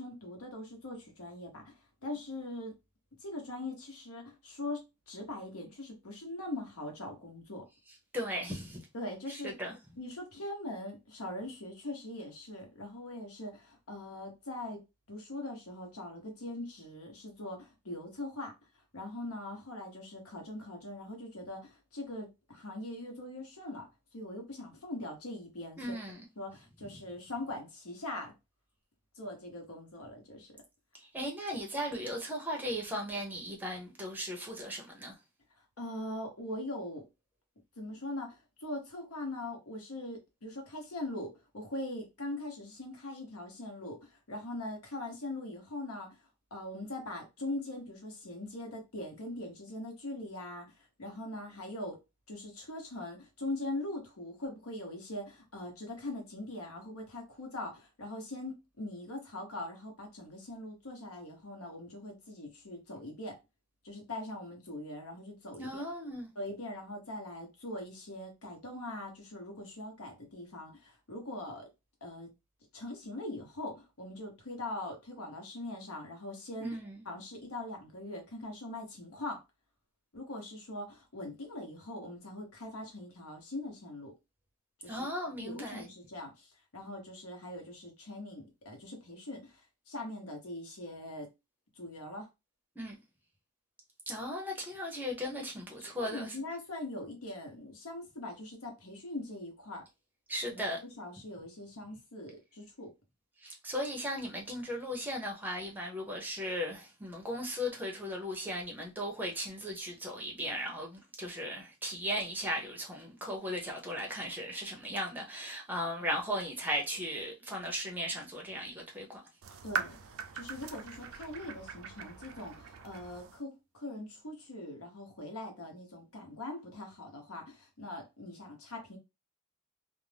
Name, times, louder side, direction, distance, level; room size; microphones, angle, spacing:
voice 1, 0.0-1.7 2.0-2.7 3.2-7.6 8.9-9.5 10.0-14.8 15.1-18.5 18.9-23.9 24.1-26.0 26.4-28.3 29.2-30.5 35.8-37.1 37.8-46.2 46.5-50.7 51.0-52.0 52.3-63.4 63.8-65.8 66.4-71.7 72.0-72.3 72.7-76.7 77.0-79.4 80.1-84.1 84.8-85.1 85.3-89.6 89.9-91.3 91.8-92.3 95.9-99.8 100.5-100.6 101.0-102.9 119.6-120.0 120.3-129.0, left 1 dB, 75° left, 1.0 m, -42 dB
voice 2, 8.1-8.9 9.3-9.8 25.8-26.2 30.9-35.2 65.6-66.3 76.6-77.0 84.9-85.9 92.8-93.0 94.1-96.4 100.3-100.8 103.4-119.2, equal, 10° right, 0.6 m, -37 dB
sound 1, 119.4-123.4, right 6 dB, 65° right, 0.4 m, -41 dB
2.5 x 2.0 x 3.2 m
head